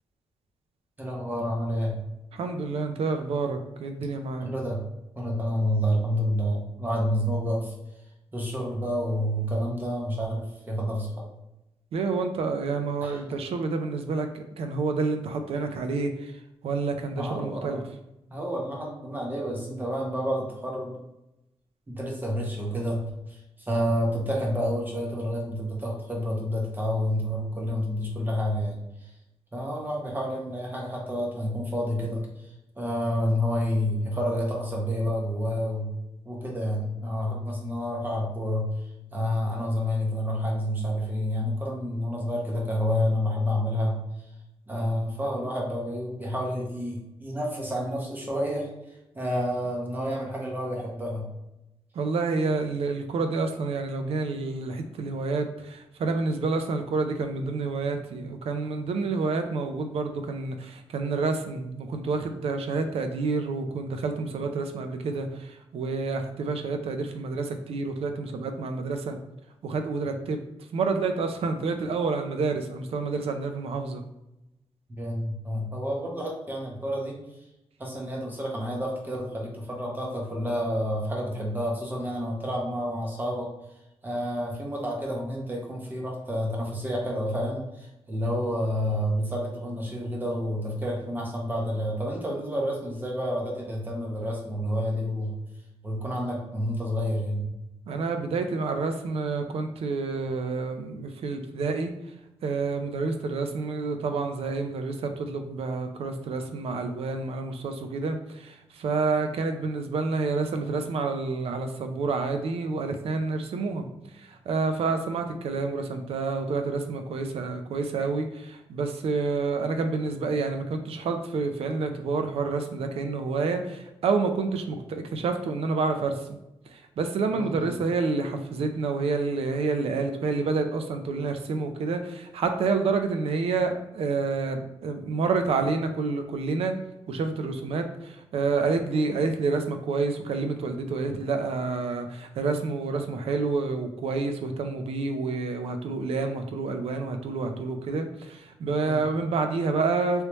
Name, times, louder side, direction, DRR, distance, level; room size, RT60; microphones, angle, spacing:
voice 1, 1.0-2.0 4.4-4.8 5.2-7.7 8.3-11.1 13.0-13.2 17.2-17.8 18.3-20.9 21.9-28.8 29.5-32.2 32.8-36.0 36.2-38.7 39.1-44.0 44.7-48.7 49.1-51.3 74.9-77.2 77.8-83.5 84.0-95.3 95.8-97.4 127.3-127.8 148.8-149.0, equal, 20° right, -2 dB, 0.9 m, -29 dB
voice 2, 2.3-4.5 11.9-16.3 16.6-17.8 52.0-69.2 69.6-70.4 70.7-74.0 97.9-101.9 102.4-113.9 114.2-126.4 126.7-136.8 137.1-150.2, right 4 dB, 75° right, 6 dB, 0.5 m, -28 dB
3.2 x 3.1 x 3.0 m, 0.92 s
wide cardioid pair, 125°, 10 cm